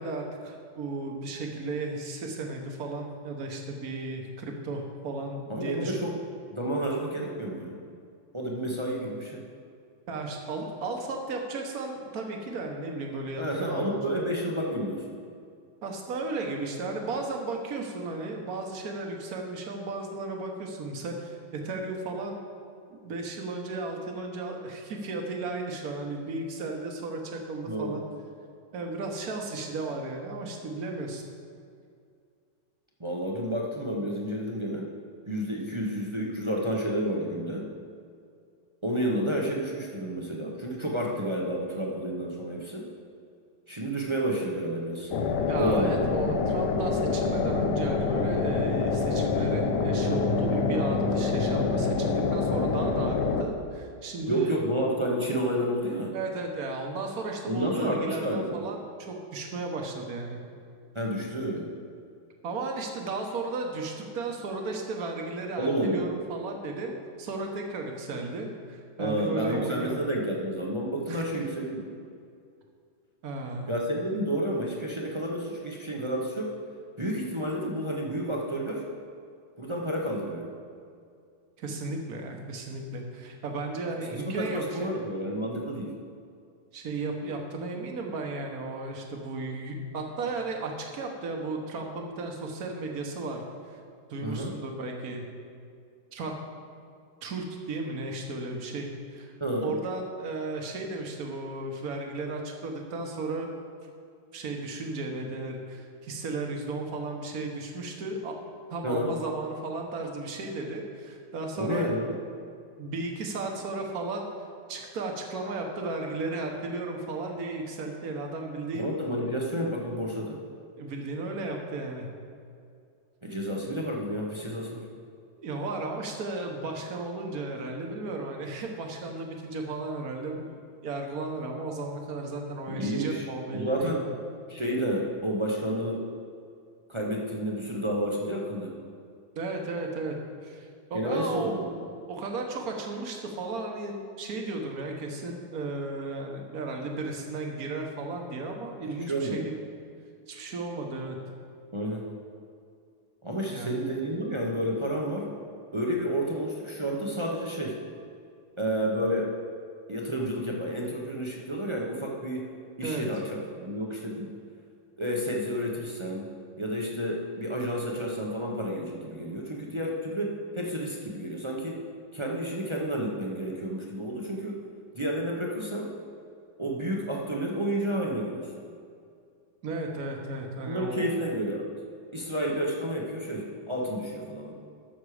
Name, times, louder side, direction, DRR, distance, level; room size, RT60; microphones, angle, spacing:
voice 1, 0.0-6.0 10.1-14.0 15.8-22.4 22.9-28.0 28.7-31.2 45.5-54.6 56.1-60.4 62.4-66.9 67.2-70.0 71.1-71.4 73.2-73.7 81.6-85.0 86.7-93.4 94.1-95.2 96.1-96.3 97.2-99.3 99.6-103.5 104.3-108.4 108.7-111.9 112.8-114.3 114.7-118.9 120.8-122.0 125.4-134.1 139.3-140.2 140.4-141.6 142.1-149.5 150.3-151.2 153.5-153.8 162.8-163.1 179.6-181.0, right 3 dB, 55° right, 2 dB, 1.6 m, -34 dB
voice 2, 5.5-6.2 6.5-7.8 8.3-9.4 13.4-15.1 27.7-27.9 33.0-34.9 35.3-37.7 38.8-42.9 43.7-45.1 45.6-46.0 54.3-56.1 57.5-58.6 60.9-61.7 65.6-66.1 69.0-71.9 73.7-76.5 77.0-78.8 79.6-80.5 84.1-86.0 94.2-94.5 99.4-99.7 108.8-109.1 111.6-112.2 118.7-120.4 123.2-124.9 132.7-133.3 133.5-134.0 134.5-136.1 136.9-138.8 140.9-141.9 149.0-149.5 151.7-152.1 153.2-155.3 155.7-157.8 158.6-159.3 159.9-162.5 162.8-164.3 165.0-166.3 166.6-171.8 172.1-174.6 174.9-175.9 176.6-178.5 180.7-181.6 182.1-184.6, equal, 25° right, -2 dB, 0.8 m, -30 dB
sound 1, 45.1-53.4, left 4 dB, 75° left, 1.3 m, -26 dB
13.5 x 6.4 x 4.9 m, 2.3 s
omnidirectional pair, 1.9 m